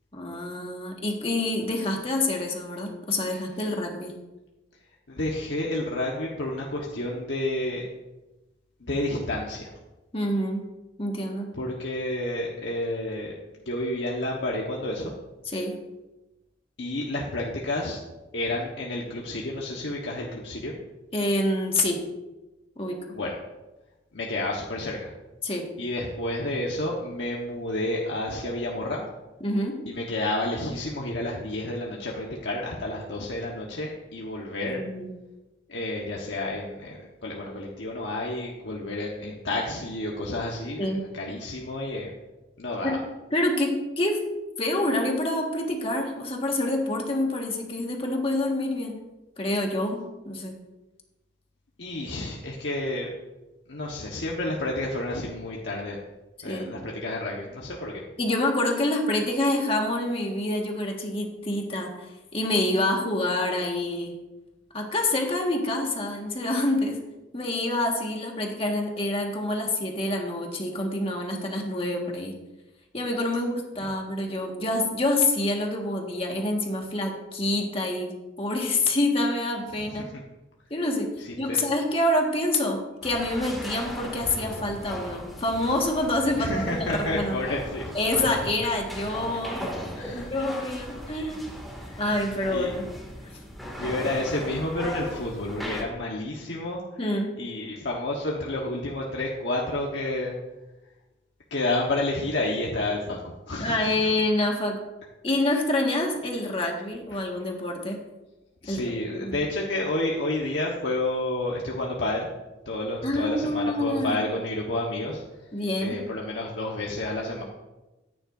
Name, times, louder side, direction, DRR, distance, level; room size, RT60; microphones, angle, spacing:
voice 1, 0.1-4.1 10.1-10.7 11.0-11.5 15.4-15.8 21.1-22.0 22.8-23.0 25.4-25.7 29.4-29.8 34.6-35.1 40.8-41.1 42.8-43.0 43.3-44.2 44.6-49.0 49.4-50.6 56.4-56.7 58.2-64.1 64.7-67.0 67.3-72.3 72.9-80.1 80.7-87.4 87.9-89.7 90.3-91.5 92.0-92.9 97.0-97.3 103.6-104.8 105.2-108.0 108.7-109.4 113.0-114.3 115.5-116.0, left 1 dB, 30° left, 1 dB, 1.7 m, -27 dB
voice 2, 5.1-7.8 8.8-9.7 11.5-13.3 13.7-15.1 16.8-18.0 18.3-20.7 23.1-23.3 24.1-25.1 25.8-29.1 29.9-34.8 35.7-42.1 42.6-43.0 51.8-53.1 53.7-56.0 56.4-58.0 81.5-81.6 86.3-87.9 89.9-90.3 91.8-92.0 92.5-92.7 93.8-96.8 97.4-100.3 101.5-103.8 107.1-107.2 108.6-112.3 112.7-115.2 115.8-117.4, left 1 dB, 75° left, -2 dB, 1.2 m, -30 dB
sound 1, 83.0-95.8, equal, ahead, 2.1 m, -37 dB
14.0 x 9.9 x 2.6 m, 1.1 s
head